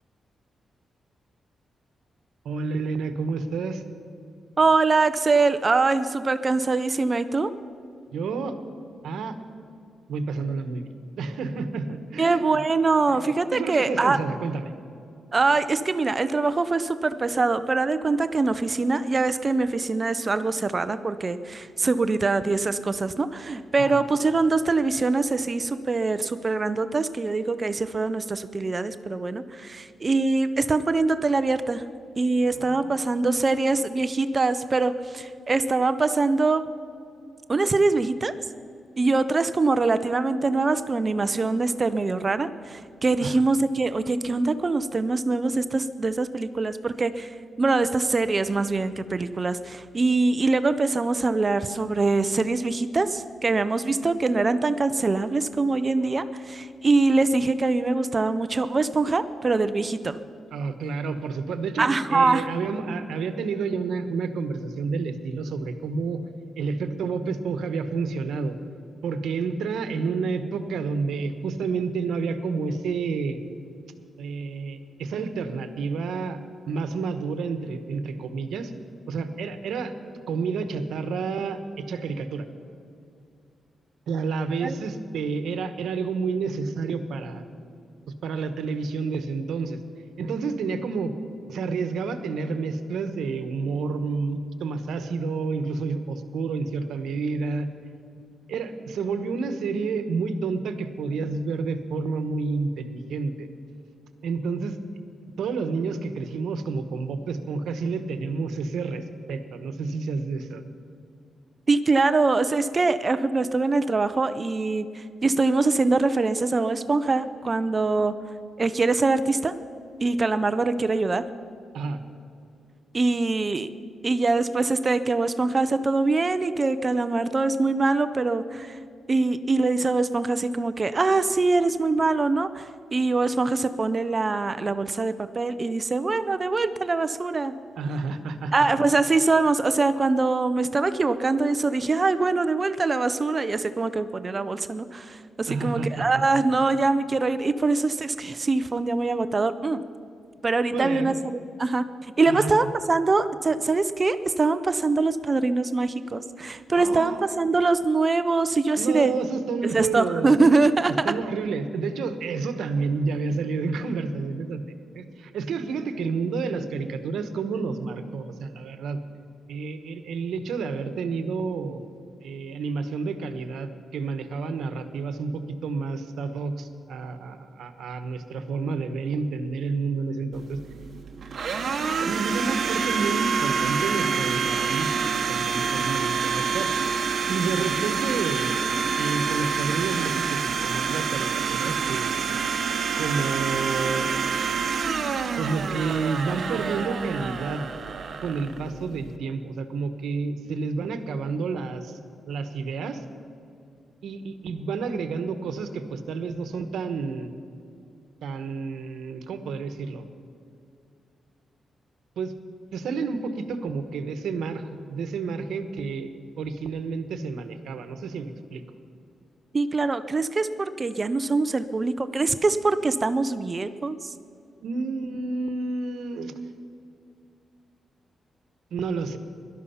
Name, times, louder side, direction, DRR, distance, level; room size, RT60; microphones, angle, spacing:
voice 1, 2.4-3.8 8.1-8.6 9.0-9.4 10.1-10.9 11.2-12.4 13.1-13.2 13.5-14.7 23.8-24.0 32.6-32.9 43.2-43.4 60.5-66.2 66.6-68.6 69.0-73.4 74.2-76.4 76.7-78.7 79.1-79.9 80.3-82.5 84.1-87.4 88.2-89.8 90.2-91.1 91.5-97.7 98.5-103.5 104.2-104.8 105.4-110.6 121.7-122.0 137.8-138.5 145.5-146.1 150.7-151.2 152.3-152.5 156.8-157.2 158.8-160.3 161.0-164.6 164.9-169.0 169.5-171.8 172.2-180.6 181.9-186.7 187.3-188.6 189.0-192.2 193.0-194.1 195.4-197.6 198.2-202.0 202.3-203.0 204.0-207.3 208.2-210.0 212.2-212.3 212.7-218.6 224.6-226.3 228.7-229.2, right 4 dB, 90° right, 10 dB, 1.1 m, -30 dB
voice 2, 4.6-7.5 12.2-14.2 15.3-31.8 32.2-36.6 37.5-38.3 39.0-60.2 61.8-62.5 84.6-84.8 111.7-118.2 118.6-119.6 120.0-121.3 122.9-123.7 124.0-128.8 129.1-137.5 138.5-149.8 150.4-159.1 159.6-161.1 219.5-224.1, right 3 dB, 35° right, 12 dB, 0.5 m, -23 dB
Domestic sounds home sounds, 180.3-199.2, right 6 dB, 55° right, 1.0 m, -27 dB
17.5 x 12.0 x 5.7 m, 2.5 s
cardioid pair, 95°, 0 cm